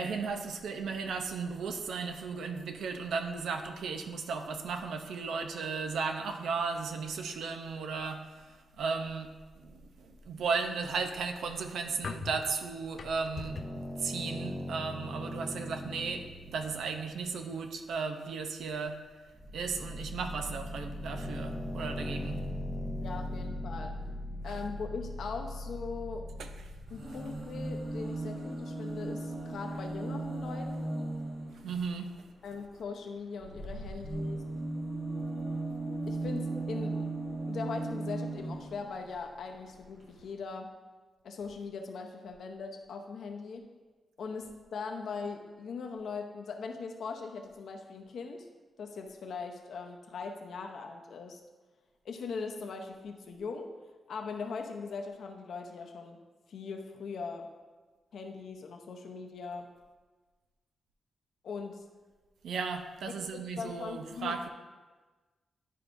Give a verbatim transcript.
Immerhin hast, immerhin hast du ein Bewusstsein dafür entwickelt und dann gesagt, okay, ich muss da auch was machen, weil viele Leute sagen, ach ja, es ist ja nicht so schlimm oder ähm, wollen halt keine Konsequenzen dazu ähm, ziehen. Ähm, aber du hast ja gesagt, nee, das ist eigentlich nicht so gut, äh, wie das hier ist und ich mache was dafür oder dagegen. Ja, auf jeden Fall. Ähm, wo ich auch so einen Punkt sehe, den ich sehr kritisch finde, ist gerade bei jüngeren Leuten, mhm. ähm, Social Media und ihre Handys. Ich finde es in der heutigen Gesellschaft eben auch schwer, weil ja eigentlich so gut wie jeder Social Media zum Beispiel verwendet auf dem Handy. Und es dann bei jüngeren Leuten, wenn ich mir jetzt vorstelle, ich hätte zum Beispiel ein Kind, das jetzt vielleicht ähm, dreizehn Jahre alt ist. Ich finde das zum Beispiel viel zu jung, aber in der heutigen Gesellschaft haben die Leute ja schon viel früher Handys und auch Social Media. Und ja, das ist irgendwie so fraglich.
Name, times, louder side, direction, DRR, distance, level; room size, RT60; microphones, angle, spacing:
voice 1, 0.0-9.3 9.6-19.0 19.5-22.4 24.5-24.6 26.4-26.5 31.6-32.1 62.4-64.5, right 5 dB, 85° right, 6 dB, 0.6 m, -35 dB
sound 1, 10.9-13.9, left 5 dB, 45° left, 0.3 m, -42 dB
sound 2, 13.3-17.6 18.6-18.7 19.1-28.2, left 1 dB, ahead, 0.6 m, -40 dB
voice 2, 23.0-23.9 24.4-26.3 26.9-31.1 32.4-34.4 36.0-37.0 37.5-40.7 41.2-43.7 44.2-48.5 48.8-51.4 52.0-53.7 54.1-56.2 56.5-57.5 58.1-59.7 61.4-61.8 63.1-64.4, left 4 dB, 65° left, 3 dB, 0.7 m, -40 dB
sound 3, 26.9-31.7 33.4-38.9 39.8-39.9 40.1-40.2, right 2 dB, 55° right, 1.5 m, -36 dB
11.0 x 4.6 x 2.6 m, 1.3 s
wide cardioid pair, 160°, 0 cm